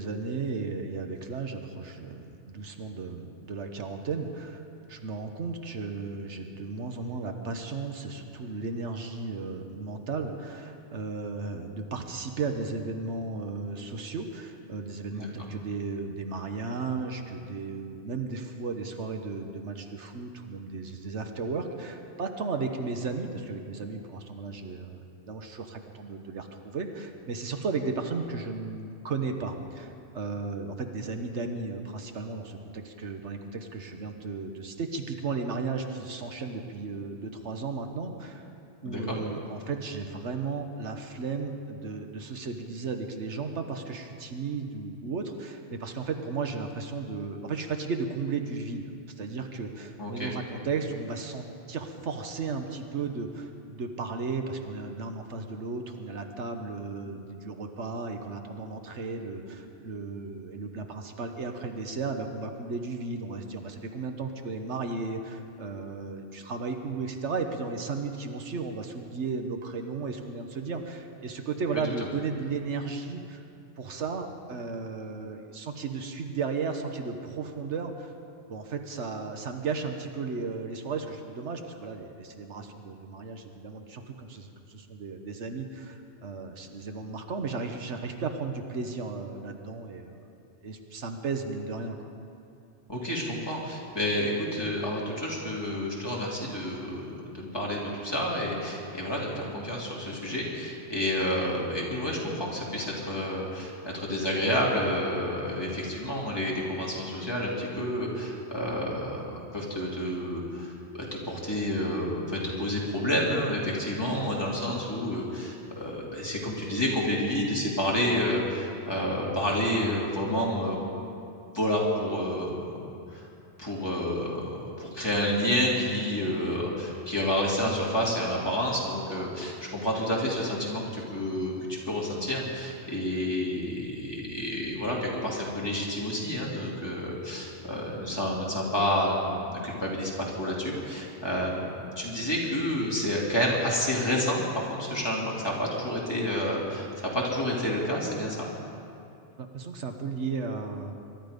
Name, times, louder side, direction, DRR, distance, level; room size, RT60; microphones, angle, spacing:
voice 1, 0.0-4.6 4.9-38.5 38.8-48.9 49.2-73.4 73.8-78.1 78.5-90.2 90.6-92.1 149.4-150.9, right 4 dB, 80° right, 5 dB, 1.3 m, -35 dB
voice 2, 38.8-39.2 50.0-50.3 71.7-71.8 92.9-120.8 121.5-122.8 123.1-123.3 123.6-148.5, equal, 20° left, -4 dB, 3.0 m, -29 dB
22.5 x 12.0 x 5.2 m, 2.6 s
omnidirectional pair, 1.2 m